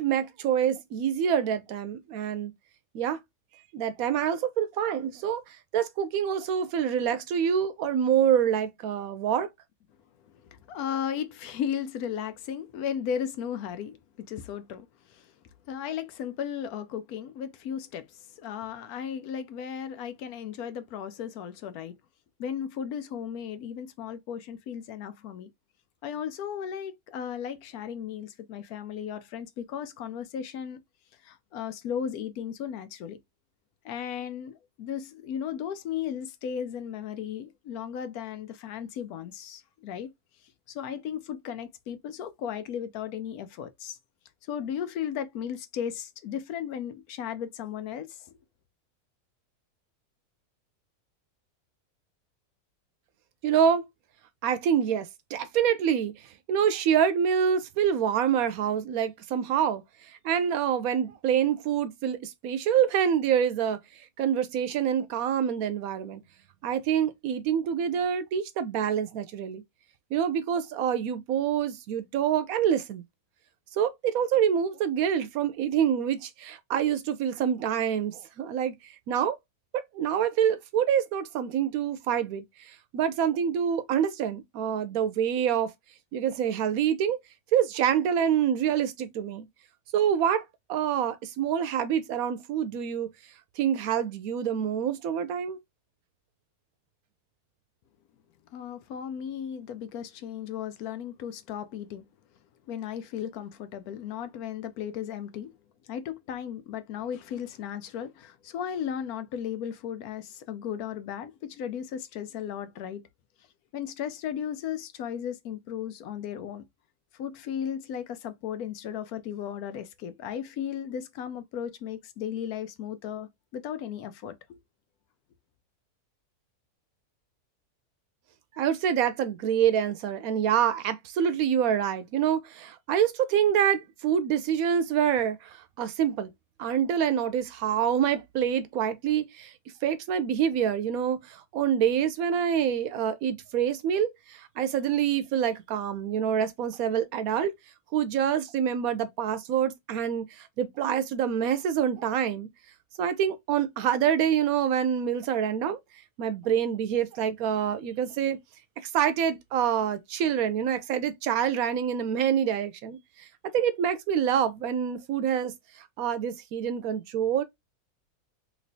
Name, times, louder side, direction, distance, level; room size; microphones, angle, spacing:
voice 1, 0.0-2.5 2.9-3.2 3.7-5.4 5.7-9.5 53.4-53.8 54.4-56.1 56.5-59.8 60.2-63.8 64.2-66.2 66.6-69.6 70.1-73.0 73.7-78.8 79.1-79.4 79.7-85.7 86.1-87.2 87.5-89.5 89.9-93.1 93.6-95.6 128.6-136.3 136.6-139.5 139.8-147.5 147.9-152.5 153.0-155.8 156.2-158.4 158.8-163.3 163.5-165.5 166.0-167.4, right 9 dB, 75° right, 1.0 m, -26 dB
voice 2, 10.3-15.3 15.7-22.0 22.4-25.5 26.0-30.8 31.2-33.2 33.8-40.1 40.7-44.0 44.5-48.4 98.5-102.0 102.7-105.5 105.8-113.0 113.7-116.6 117.1-124.6, left 9 dB, 75° left, 1.1 m, -35 dB
3.2 x 3.0 x 2.6 m
omnidirectional pair, 1.6 m